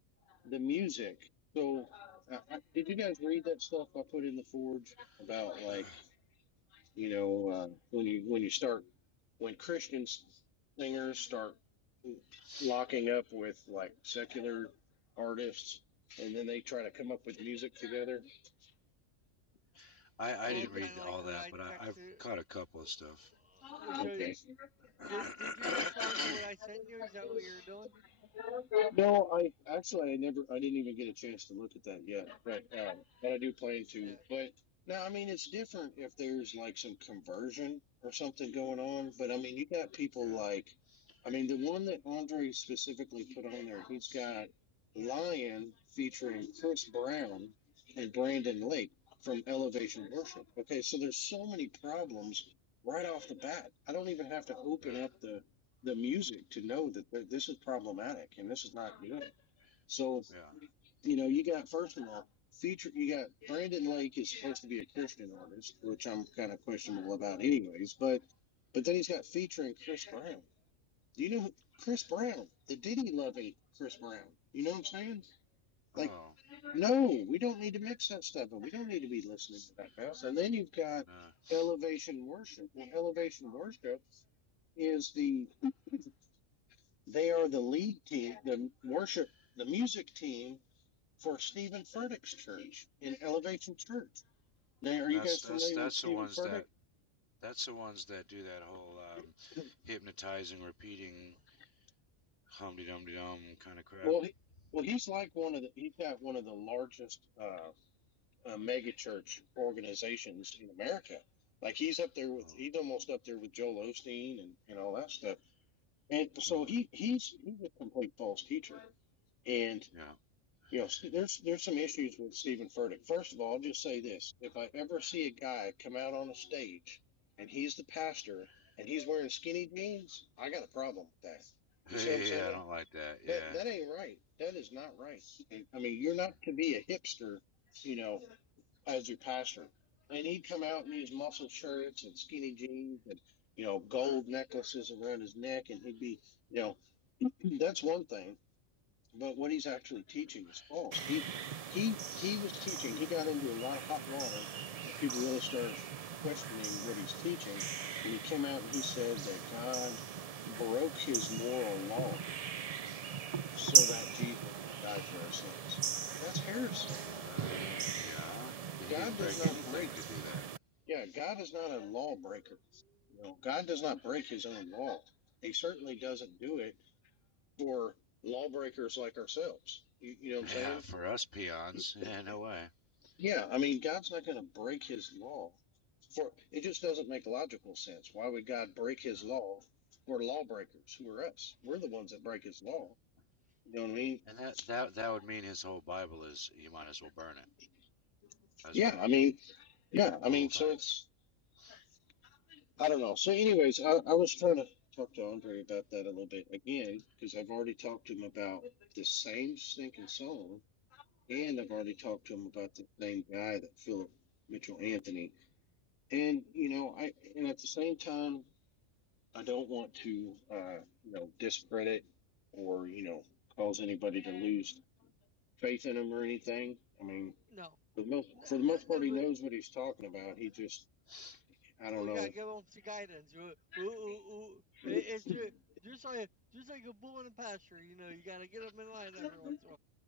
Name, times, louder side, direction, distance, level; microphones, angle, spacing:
voice 1, 0.4-1.2 1.5-6.1 6.7-8.9 9.4-10.4 10.8-11.5 12.0-14.8 15.2-15.8 16.1-18.7 20.5-20.7 23.6-24.4 25.1-25.2 25.6-26.1 26.7-27.4 28.3-34.5 34.9-40.7 41.2-44.5 44.9-47.5 47.9-48.9 49.2-52.5 52.8-55.4 55.8-59.3 59.9-60.3 61.0-62.3 62.5-68.2 68.7-70.4 71.2-71.5 71.8-75.4 76.0-76.1 76.4-81.0 81.5-84.0 84.8-86.1 87.1-89.3 89.6-90.6 91.2-94.1 94.8-96.6 99.2-99.7 104.0-104.3 104.7-107.7 108.4-111.2 111.6-115.4 116.1-118.9 119.5-119.9 120.7-127.0 127.4-128.5 128.8-131.5 131.9-132.6 133.3-137.4 137.7-138.4 138.9-139.7 140.1-143.2 143.6-146.8 147.2-148.4 149.1-151.2 151.7-154.5 155.0-155.9 156.2-157.6 158.0-160.0 160.5-162.2 163.5-164.5 164.8-165.8 166.2-167.1 168.9-169.9 170.9-172.8 173.1-175.0 175.4-176.7 177.6-177.9 178.2-180.8 181.7-182.1 183.2-185.5 186.1-189.6 190.1-192.9 193.7-194.2 194.5-194.7 198.6-201.1 201.7-201.8 202.5-210.6 210.9-214.1 214.5-215.3 216.1-218.4 219.3-222.0 222.5-223.2 223.6-224.8 225.6-227.3 228.0-230.8 231.8-232.3 233.7-233.8 234.8-235.4 239.2-239.6, left 10 dB, 90° left, 1.1 m, -38 dB
voice 2, 5.7-6.0 12.4-12.7 19.7-23.3 23.6-23.7 25.0-26.5 27.4-27.6 40.2-40.4 41.1-41.2 54.8-55.0 60.3-60.5 75.9-76.3 79.9-80.0 81.1-81.7 95.1-96.7 97.4-101.6 102.5-104.1 112.4-112.6 116.5-116.6 119.9-120.2 120.6-121.0 131.9-133.6 150.5-150.8 152.1-152.7 167.0-170.5 180.4-182.7 189.1-189.4 194.3-197.5 198.6-199.1 200.3-200.7 201.6-201.8 231.1-231.4, left 3 dB, 55° left, 2.3 m, -43 dB
voice 3, 20.4-22.2 23.4-24.3 25.1-27.9 34.0-34.2 101.3-101.4 227.5-227.8 228.3-229.3 231.9-235.5 235.8-239.8, left 1 dB, 5° right, 1.0 m, -47 dB
sound 1, 150.9-170.6, right 7 dB, 60° right, 0.4 m, -38 dB
omnidirectional pair, 1.3 m